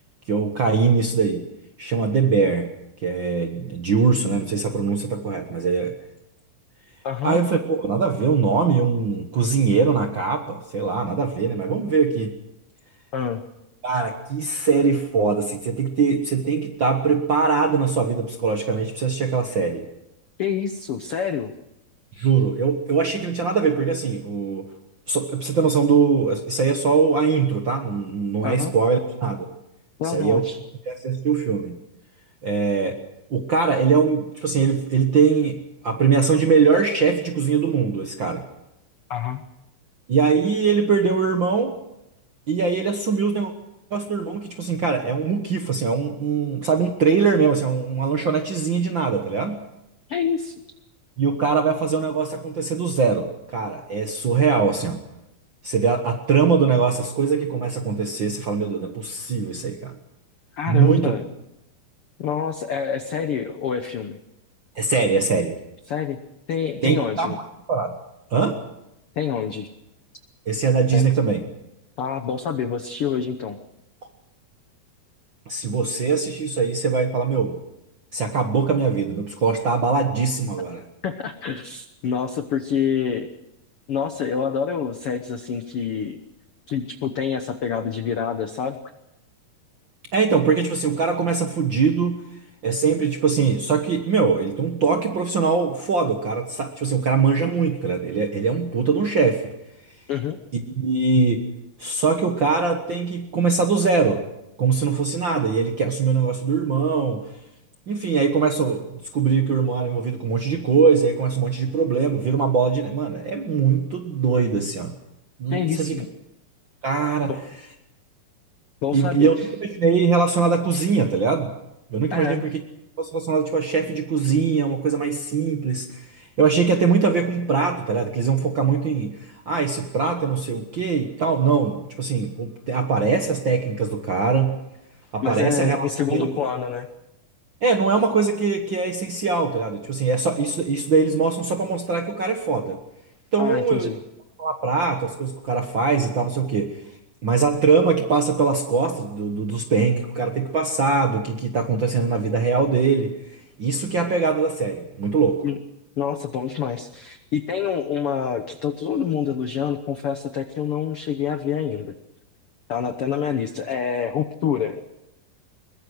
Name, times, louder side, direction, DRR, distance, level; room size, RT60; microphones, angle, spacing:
voice 1, 0.3-1.4 1.8-2.7 3.0-5.9 7.2-12.3 13.8-19.9 22.2-24.7 25.1-29.5 30.0-30.5 30.9-31.8 32.4-33.0 33.3-38.5 40.1-41.8 42.5-43.5 43.9-49.6 51.2-55.0 55.6-59.9 60.7-61.1 64.7-65.6 66.8-67.3 67.7-67.9 68.3-68.6 70.5-71.4 75.5-77.6 78.1-80.8 90.1-92.2 92.6-99.5 100.5-101.5 101.8-104.2 104.6-107.2 107.9-115.0 115.4-116.0 116.8-117.4 118.9-119.3 119.6-121.5 121.9-122.6 123.0-134.6 135.1-136.3 137.6-142.8 143.3-143.9 144.4-146.8 147.2-155.4, right 5 dB, 60° right, 4 dB, 1.2 m, -22 dB
voice 2, 7.0-7.4 13.1-13.4 20.4-21.5 28.4-28.7 30.0-30.6 39.1-39.4 50.1-50.5 60.6-61.2 62.2-64.2 65.9-66.2 66.5-67.4 69.1-69.7 70.9-71.0 72.0-73.6 81.0-83.3 83.9-86.2 86.7-88.8 100.1-100.4 115.5-116.1 117.2-117.4 118.8-119.4 122.1-122.4 135.2-136.9 143.4-144.0 155.4-155.6 156.0-161.9 162.7-164.8, left 7 dB, 80° left, 8 dB, 1.2 m, -26 dB
22.5 x 21.0 x 6.3 m, 0.88 s
omnidirectional pair, 4.2 m